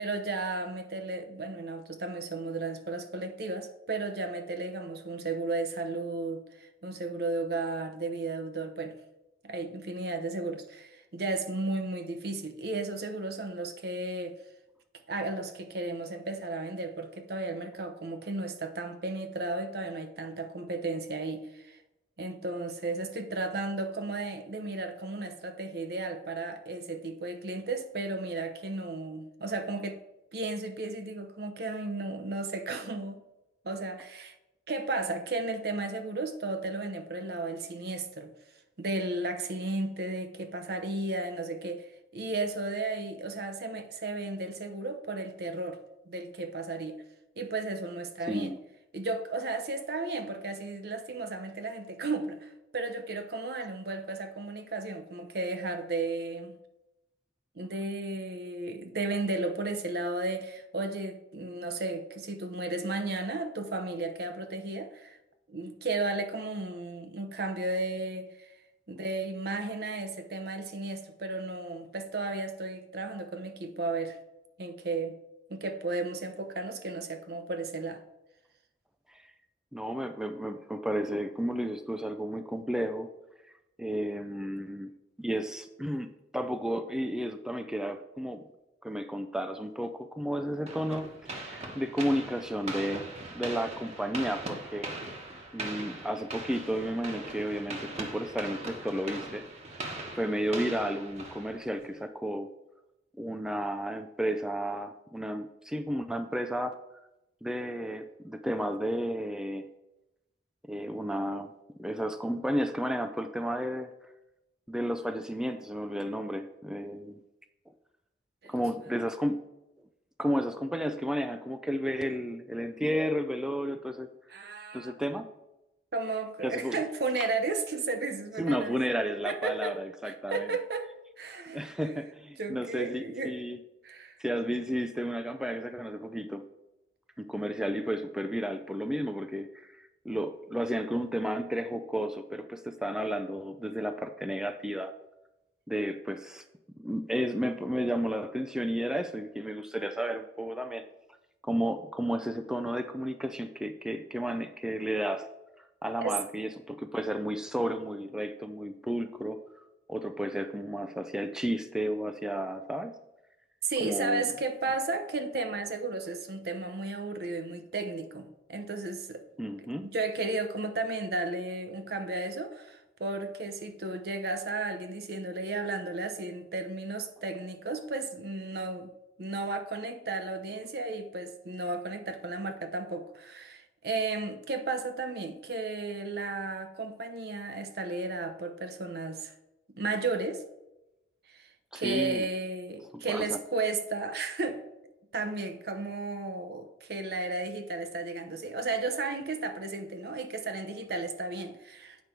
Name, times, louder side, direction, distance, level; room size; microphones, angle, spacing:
voice 1, 0.0-6.5 6.8-9.0 9.4-14.4 15.1-21.8 22.2-30.0 30.3-33.2 33.6-34.3 34.7-38.3 38.8-45.8 46.1-47.0 47.4-48.5 48.9-56.6 57.6-65.2 65.5-68.5 68.9-74.2 74.6-75.2 75.5-78.0 118.4-118.5 124.3-124.9 125.9-128.8 129.2-129.8 130.0-132.0 132.4-133.4 133.8-134.1 156.0-156.2 163.6-169.2 169.8-178.9 179.2-189.3 189.8-190.4 191.3-191.5 191.7-194.7 195.1-202.0, right 3 dB, 65° right, 0.8 m, -34 dB
voice 2, 48.3-48.6 79.1-79.2 79.7-83.1 83.8-84.9 85.2-88.4 88.8-94.9 95.5-99.4 100.1-102.5 103.2-106.7 107.4-109.7 110.7-111.5 111.8-113.9 114.7-117.2 118.4-119.4 120.2-124.1 124.7-125.3 126.4-126.8 127.2-127.3 128.4-130.5 131.5-133.6 134.2-136.4 137.2-144.9 145.7-146.4 146.8-150.8 151.4-155.3 155.8-159.4 159.9-163.0 163.8-164.2 169.4-169.9 191.7-192.3 193.1-193.4, equal, 5° right, 0.4 m, -32 dB
sound 1, 90.7-101.9, right 2 dB, 40° right, 1.2 m, -40 dB
8.3 x 5.2 x 4.5 m
head